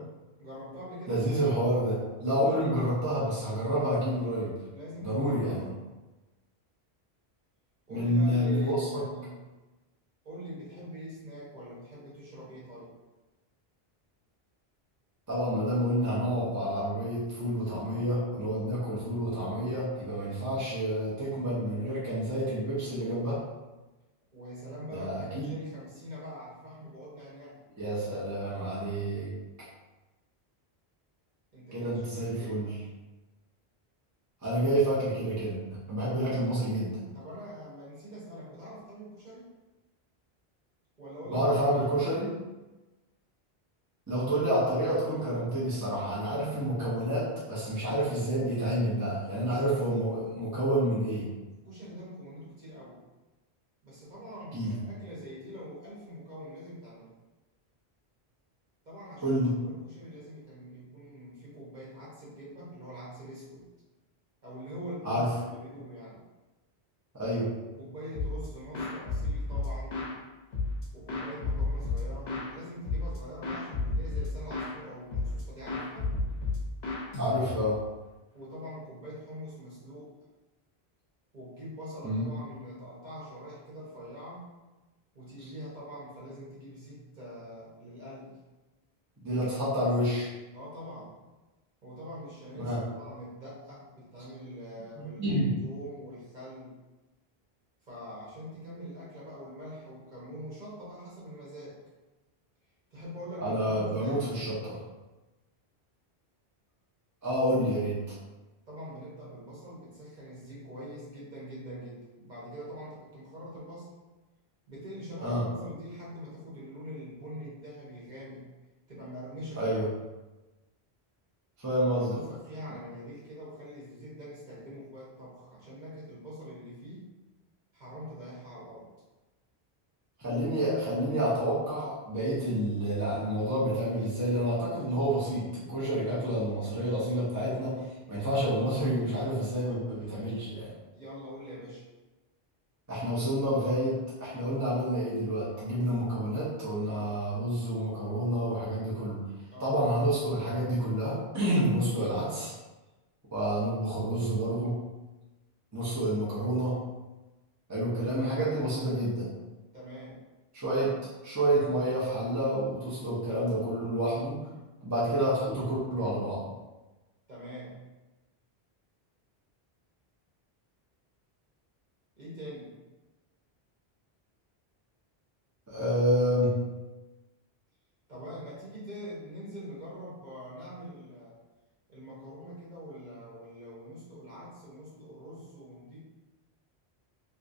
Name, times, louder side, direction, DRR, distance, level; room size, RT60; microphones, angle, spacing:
voice 1, 0.4-1.2 4.7-5.8 7.9-9.4 10.2-12.9 24.3-27.6 31.5-32.9 37.1-39.5 41.0-42.0 49.3-49.6 51.6-53.0 53.8-57.1 58.8-63.7 64.4-66.2 67.6-70.0 70.9-76.1 78.3-80.1 81.3-84.5 85.1-88.4 90.5-91.1 91.8-96.7 97.9-101.8 102.9-104.3 108.7-113.9 114.7-118.4 118.9-119.7 121.7-127.1 127.7-128.9 140.9-141.8 146.9-147.2 149.5-149.8 152.0-152.1 158.1-158.4 159.7-160.2 167.3-167.8 172.2-172.7 178.1-181.4 181.9-186.0, equal, 45° right, -8 dB, 1.3 m, -44 dB
voice 2, 1.1-4.5 5.0-5.7 7.9-8.9 15.3-23.4 24.9-25.5 27.8-29.3 29.6-29.7 31.7-32.7 34.4-35.6 35.9-37.0 41.3-42.3 44.1-51.3 54.5-54.7 59.2-59.6 65.0-65.3 67.1-67.5 77.2-77.8 82.0-82.3 89.2-90.3 92.6-92.8 95.0-95.6 103.4-104.8 107.2-108.1 115.2-115.4 119.6-119.8 121.6-122.2 130.2-137.8 138.1-140.7 142.9-149.2 149.6-152.5 153.3-154.8 155.7-156.8 157.7-159.3 160.5-161.0 161.2-164.4 164.8-166.5 175.7-176.6, right 1 dB, 20° right, -9 dB, 0.8 m, -29 dB
sound 1, 68.1-68.5 68.7-70.2 70.5-72.5 72.9-73.2 73.4-74.8 75.1-75.4 75.7-77.8, left 3 dB, 75° left, 1.0 m, -32 dB
3.1 x 3.1 x 2.6 m, 1.1 s
omnidirectional pair, 1.1 m